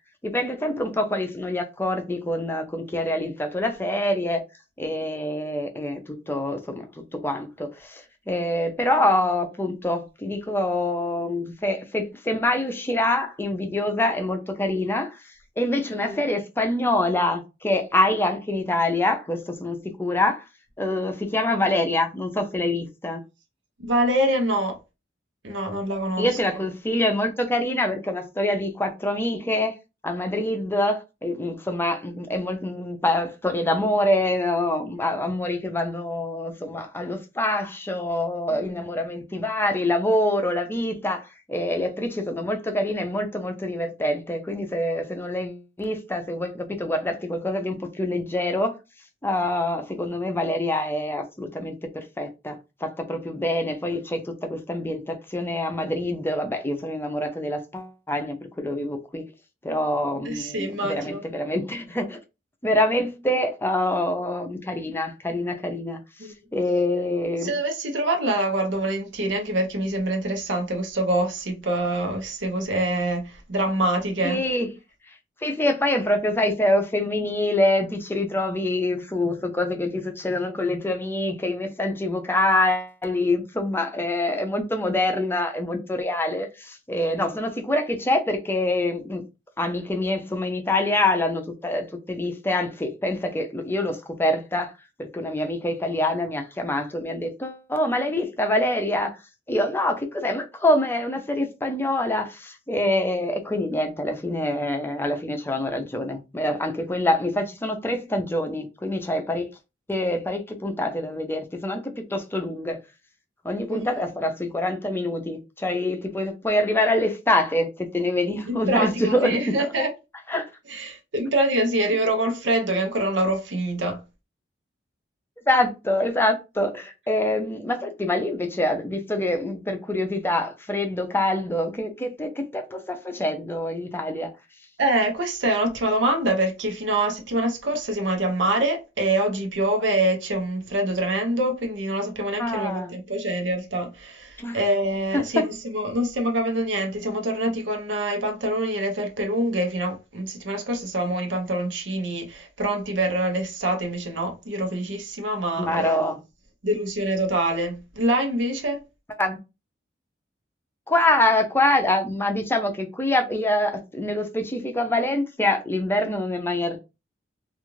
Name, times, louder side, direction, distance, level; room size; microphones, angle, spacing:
voice 1, 0.2-4.4 4.8-6.9 7.1-15.2 15.6-20.4 20.8-23.2 26.2-29.7 30.0-48.8 49.2-59.2 59.6-62.2 62.6-66.0 66.5-67.5 74.2-74.7 75.4-89.2 89.6-94.7 95.0-99.1 99.5-109.5 109.9-112.8 113.4-119.6 120.3-120.5 125.5-134.3 142.4-142.9 144.4-144.6 145.1-145.2 155.6-156.2 159.2-159.4 160.9-166.8, left 1 dB, 10° left, 0.5 m, -25 dB
voice 2, 15.9-16.2 23.8-24.8 25.4-26.6 38.5-38.7 60.2-61.3 66.2-66.3 67.4-74.4 113.7-114.0 118.5-119.9 120.6-124.0 134.8-156.1 156.6-158.8, right 1 dB, 85° right, 0.8 m, -25 dB
2.4 x 2.4 x 3.0 m
head